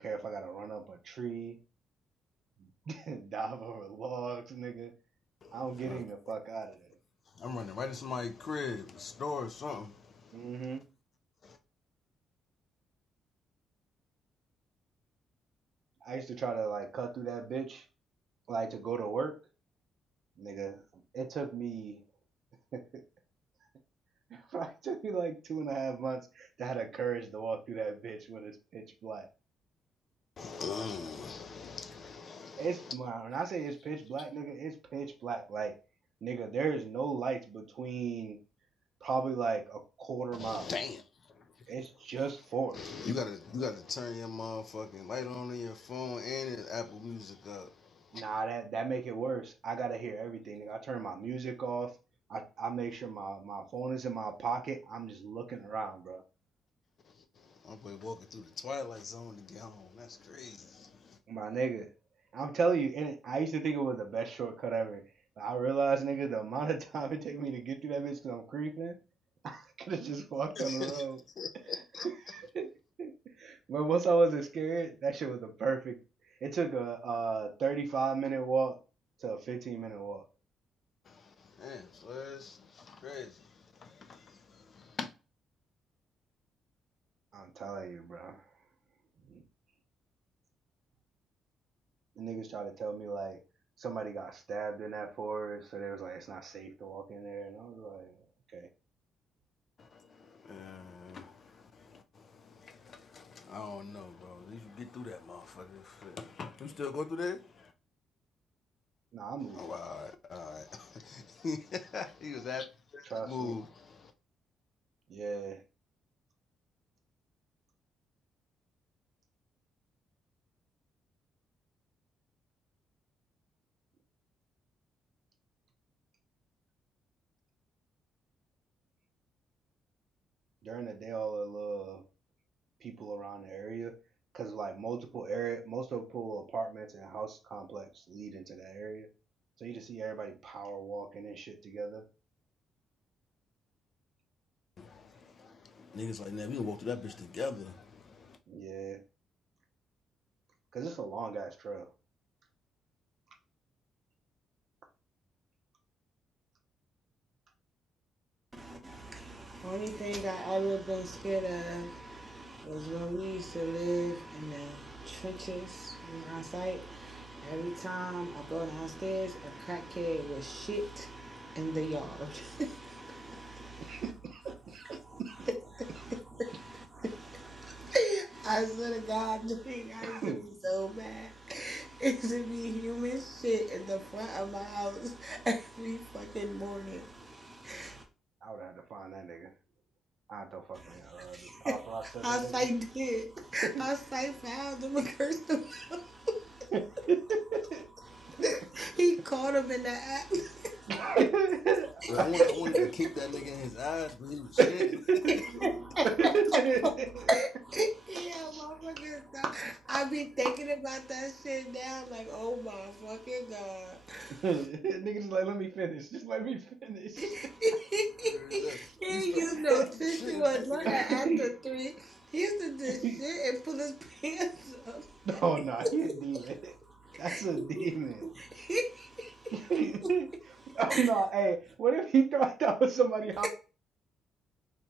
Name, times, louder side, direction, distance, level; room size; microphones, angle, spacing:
voice 1, 0.0-1.6 2.6-4.9 5.5-6.9 10.3-10.8 16.0-17.8 18.5-19.3 20.4-20.8 21.1-22.0 22.7-22.8 24.3-29.3 32.6-35.7 36.2-38.4 39.0-40.7 41.7-42.9 48.1-51.9 52.3-56.2 61.3-61.9 62.3-65.0 65.4-68.9 69.4-71.2 72.3-72.7 73.0-76.0 76.4-78.8 79.2-80.2 87.3-88.4 89.3-89.4 92.2-93.4 93.8-98.1 98.5-98.7 109.1-109.6 113.1-113.5 115.1-115.6 130.6-132.0 132.8-133.9 134.3-139.1 139.6-142.0 148.5-149.0 150.7-151.9 173.8-174.4 174.7-175.4 180.0-180.5 188.4-189.5 190.3-192.7 193.6-193.8 196.7-197.9 198.4-198.5 200.9-202.5 202.8-202.9 204.6-204.7 205.1-205.5 206.2-207.1 208.3-208.7 209.4-209.6 214.4-217.2 219.4-219.8 220.8-221.5 223.0-223.2 225.2-226.7 227.2-228.2 229.5-230.3 230.7-233.5, right 5 dB, 55° right, 0.7 m, -34 dB
voice 2, 5.4-6.0 7.3-10.8 11.4-11.6 30.4-32.9 40.3-41.8 42.7-48.3 57.0-61.2 70.6-71.1 71.4-72.1 81.0-85.1 99.8-107.7 109.4-114.1 144.8-148.4 202.1-204.8 205.3-205.4 218.3-218.8 219.1-219.8 220.1-221.0, left 4 dB, 45° left, 0.4 m, -40 dB
voice 3, 158.5-174.1 174.8-188.0 190.7-196.7 198.1-200.9 205.6-206.3 207.3-214.4 217.2-225.3 227.0-227.4 227.7-227.9 228.2-229.5 230.0-230.1 230.7-231.1, right 1 dB, 20° right, 0.8 m, -35 dB
2.8 x 2.3 x 4.0 m
cardioid pair, 120°, 0 cm